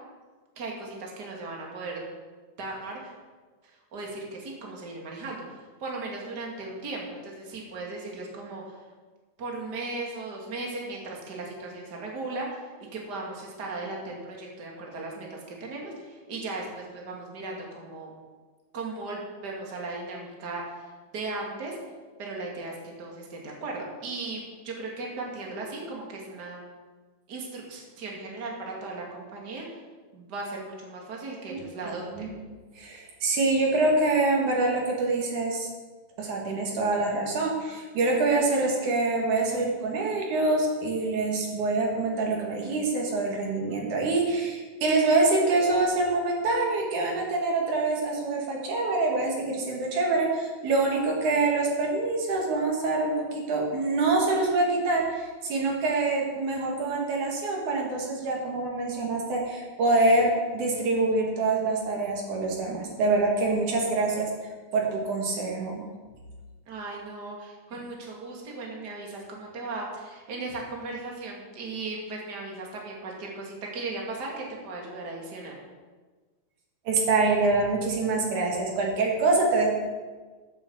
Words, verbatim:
que hay cositas que no se van a poder dar o decir que sí, como se viene manejando, por lo menos durante un tiempo. Entonces sí puedes decirles como por un mes o dos meses mientras que la situación se regula y que podamos estar adelante del proyecto de acuerdo a las metas que tenemos, y ya después pues vamos mirando cómo, cómo volvemos a la dinámica de antes, pero la idea es que todos estén de acuerdo. Y yo creo que planteándolo así como que es una instrucción general para toda la compañía, va a ser mucho más fácil que ellos la adopten. Sí, yo creo que en verdad lo que tú dices, o sea, tienes toda la razón. Yo lo que voy a hacer es que voy a salir con ellos y les voy a comentar lo que me dijiste sobre el rendimiento ahí, y les voy a decir que eso va a ser momentáneo y que van a tener otra vez a su jefa chévere, voy a seguir siendo chévere. Lo único que los permisos van a estar un poquito, no se los voy a quitar, sino que mejor con antelación para entonces ya, como me mencionaste, poder distribuir todas las tareas con los demás. De verdad que muchas gracias por tu consejo. Ay, no, con mucho gusto, y bueno, me avisas cómo te va en esa conversación y pues me avisas también cualquier cosita que llegue a pasar que te pueda ayudar adicional. Está bien, de verdad, muchísimas gracias. Cualquier cosa te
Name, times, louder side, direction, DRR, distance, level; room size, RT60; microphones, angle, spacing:
voice 1, 0.6-2.0 2.6-3.1 3.9-8.8 9.4-18.1 18.7-21.7 22.2-22.7 23.0-26.7 27.3-29.7 30.1-32.3 66.7-75.6, right 3 dB, 35° right, -1 dB, 2.5 m, -37 dB
voice 2, 32.8-35.7 36.2-64.3 64.7-65.8 76.8-79.7, right 3 dB, 85° right, -1 dB, 3.5 m, -25 dB
12.5 x 7.2 x 7.0 m, 1.4 s
omnidirectional pair, 3.4 m